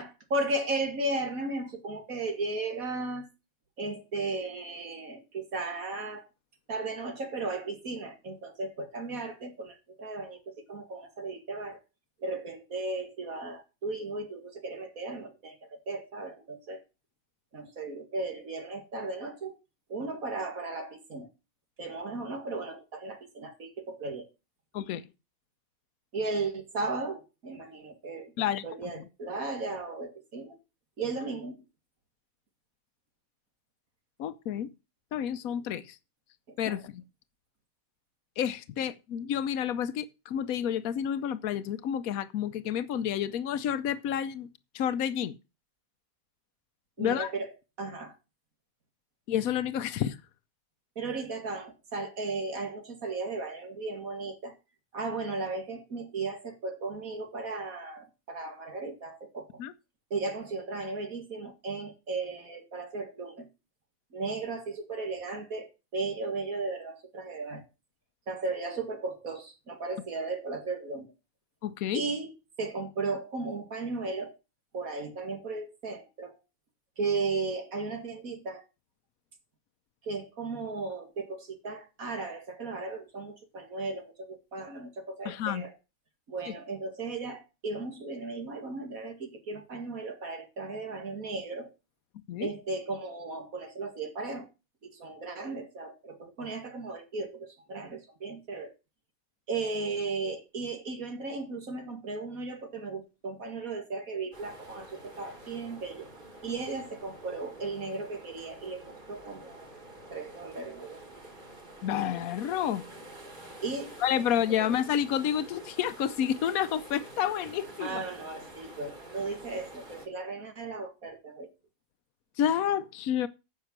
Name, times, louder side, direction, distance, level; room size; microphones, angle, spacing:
voice 1, 0.0-3.3 3.8-6.3 6.7-11.8 12.2-16.8 17.5-19.6 19.9-21.3 21.8-24.3 26.1-28.3 28.6-30.6 31.0-31.6 36.7-36.8 47.0-47.5 47.8-48.2 51.0-54.5 54.9-59.6 60.1-63.5 64.1-67.7 68.3-71.1 71.9-74.4 74.7-76.4 77.0-78.6 80.0-85.7 86.3-91.7 92.4-94.5 94.9-98.7 99.5-106.1 106.4-109.7 110.1-111.0 113.6-114.2 114.5-114.7 117.8-121.5, right 3 dB, 80° right, 2.5 m, -36 dB
voice 2, 34.2-34.7 35.1-36.0 36.6-37.0 38.4-44.5 44.7-45.3 47.0-47.3 49.3-50.2 59.6-59.7 71.6-72.0 85.3-85.6 86.5-86.6 92.3-92.5 111.8-112.8 114.0-118.0 122.4-123.3, left 9 dB, 85° left, 1.2 m, -29 dB
sound 1, 104.3-120.1, right 1 dB, 35° right, 2.8 m, -48 dB
9.6 x 6.6 x 6.0 m
omnidirectional pair, 1.4 m